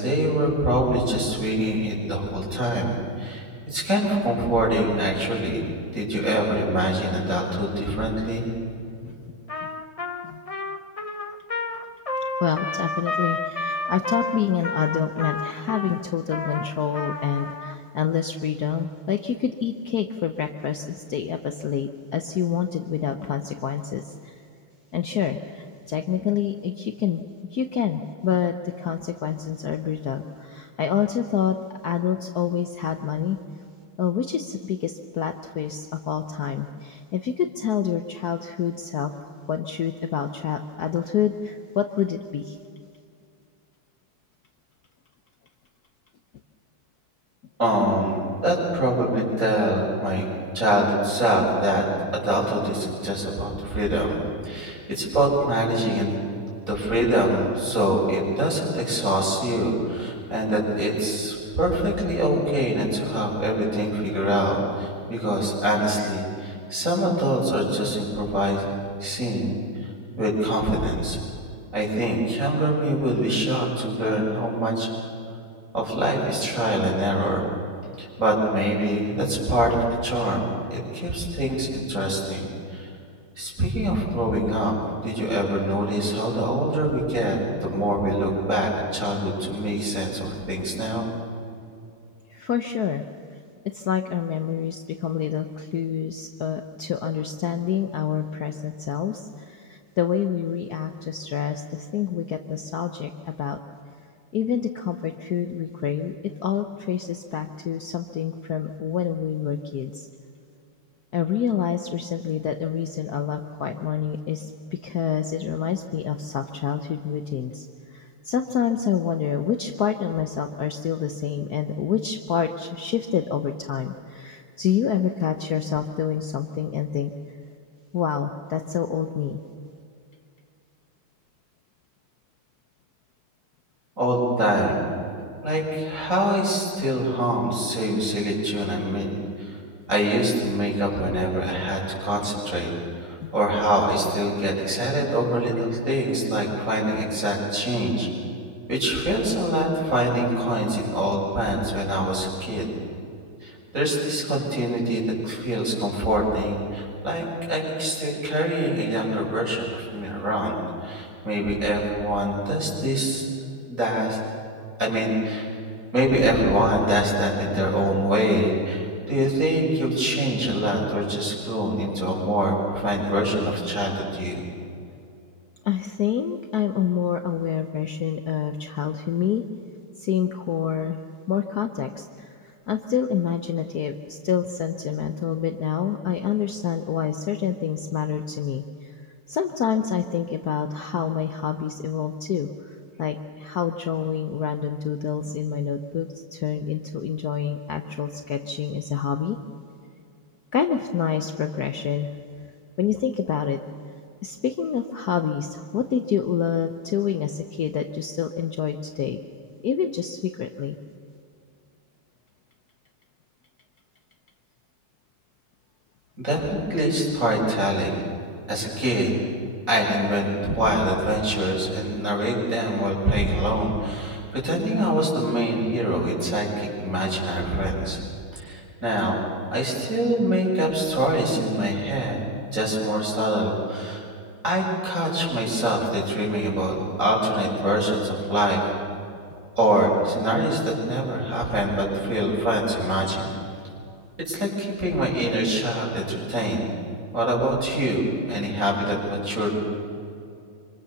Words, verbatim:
They were probably just winging it the whole time. It's kind of comforting, actually. Did you ever imagine adulthood differently? Well, definitely. I thought being an adult meant having total control and endless freedom. Like you could eat cake for breakfast and stay up as late as you wanted without consequences. And sure, technically you can you can, but the consequences are brutal. I also thought adults always had money, uh, which is the biggest plot twist of all time. If you could tell your childhood self one truth about child adulthood, what would it be? Um, that probably tell my childhood self that adulthood isn't just about freedom. It's about managing it- the freedom so it doesn't exhaust you, and that it's perfectly okay not to have everything figured out. Because honestly, some adults are just improvising with confidence. I think younger me would be shocked to learn how much of life is trial and error. But maybe that's part of the charm. It keeps things interesting. Speaking of growing up, did you ever notice how the older we get, the more we look back at childhood to make sense of things now? For sure. It's like our memories become little clues uh, to understanding our present selves. The way we react to stress, the thing we get nostalgic about, even the comfort food we crave, it all traces back to something from when we were kids. I realized recently that the reason I love quiet morning is because it reminds me of soft childhood routines. Sometimes I wonder which part of myself are still the same and which part sh- shifted over time. Do you ever catch yourself doing something and think, wow, that's so old me? All the time. Like how I still hum the same silly tune I made. I used to make up whenever I had to concentrate, or how I still get excited over little things like finding exact change, which feels a lot finding coins in old pants when I was a kid. There's this continuity that feels comforting, like I'm still carrying a younger version of me around. Maybe everyone does this, does, I mean, maybe everyone does that in their own way. Do you think you've changed a lot or just grown into a more refined version of childhood you? I think I'm a more aware version of childhood me, same core, more context. I'm still imaginative, still sentimental, but now I understand why certain things matter to me. Sometimes I think about how my hobbies evolved too, like how drawing random doodles in my notebooks turned into enjoying actual sketching as a hobby. Kind of nice progression when you think about it. Speaking of hobbies, what did you love doing as a kid that you still enjoy today, even just secretly? Definitely storytelling. As a kid, I'd invent wild adventures and narrate them while playing alone, pretending I was the main hero with sidekick imaginary friends. Now, I still make up stories in my head, just more subtle. I catch myself daydreaming about alternate versions of life or scenarios that never happen but feel fun to imagine. It's like keeping my inner child entertained. What about you? Any habit that matured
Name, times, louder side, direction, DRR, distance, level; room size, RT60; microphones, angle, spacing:
voice 1, 0.0-8.5 47.6-50.3 50.5-51.8 52.2-54.2 54.4-56.1 56.7-68.7 69.0-71.2 71.7-74.9 75.7-77.5 78.0-82.9 83.4-84.7 85.0-91.1 134.0-134.9 135.4-139.1 139.4-139.6 139.9-142.7 143.0-148.1 148.7-152.7 153.4-160.6 160.8-163.3 163.7-164.2 164.8-165.5 165.9-174.4 216.2-218.0 218.5-219.1 219.7-228.0 228.3-229.2 229.5-232.2 232.5-234.0 234.4-238.8 239.6-243.3 244.3-246.7 247.1-249.6, right 1 dB, 40° right, -4 dB, 7.3 m, -24 dB
Trumpet, 9.5-17.8, left 3 dB, 35° left, 0.5 m, -30 dB
voice 2, 12.4-24.4 24.9-27.2 27.5-31.6 31.8-33.4 34.0-42.6 92.3-93.0 93.7-103.6 104.3-106.2 106.4-110.1 111.1-117.7 117.9-127.1 127.9-129.4 143.2-143.3 175.6-179.4 180.0-181.0 181.3-188.9 189.3-199.4 200.5-202.1 202.8-203.6 204.2-209.2 209.6-210.8, left 9 dB, 60° left, 8 dB, 1.2 m, -27 dB
26.0 x 25.5 x 7.1 m, 2.4 s
omnidirectional pair, 2.2 m